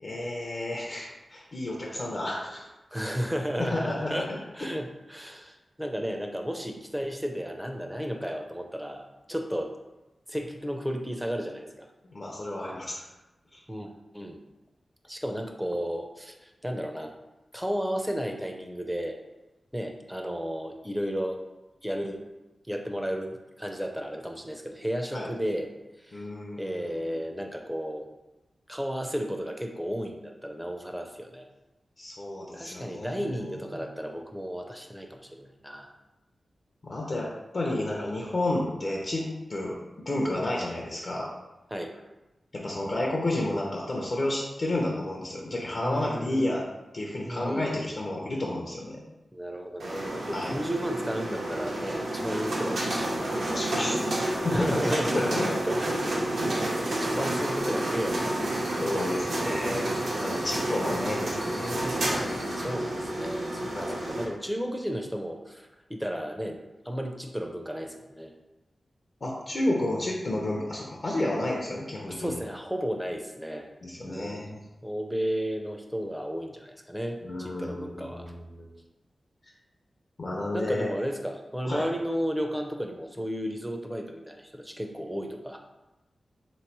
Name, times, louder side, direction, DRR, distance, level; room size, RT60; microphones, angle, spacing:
voice 1, 0.0-2.6 3.6-4.7 12.0-13.0 13.5-13.6 25.1-25.3 26.1-27.2 32.0-33.8 36.8-39.8 40.1-41.3 42.5-46.6 46.9-49.0 50.3-50.6 53.5-54.2 54.4-55.5 58.8-61.8 63.7-64.0 69.2-72.4 73.8-74.6 77.2-78.7 80.2-80.9 81.6-81.9, left 1 dB, 50° left, -2 dB, 0.7 m, -31 dB
voice 2, 2.9-9.0 9.3-9.8 10.3-11.9 13.7-14.4 15.0-17.1 17.5-19.2 19.7-21.4 21.8-22.2 22.7-25.7 26.0-26.2 26.6-28.1 28.7-31.5 32.5-35.9 41.7-41.9 45.8-46.6 47.3-47.8 49.3-54.0 54.3-55.3 55.6-58.5 62.2-66.6 66.8-68.3 72.1-73.7 74.1-74.5 74.8-78.3 80.5-85.6, equal, 5° right, 3 dB, 0.5 m, -33 dB
sound 1, 49.8-64.2, right 1 dB, 85° right, 1.0 m, -30 dB
3.3 x 3.1 x 4.5 m, 1.0 s
wide cardioid pair, 95°, 0 cm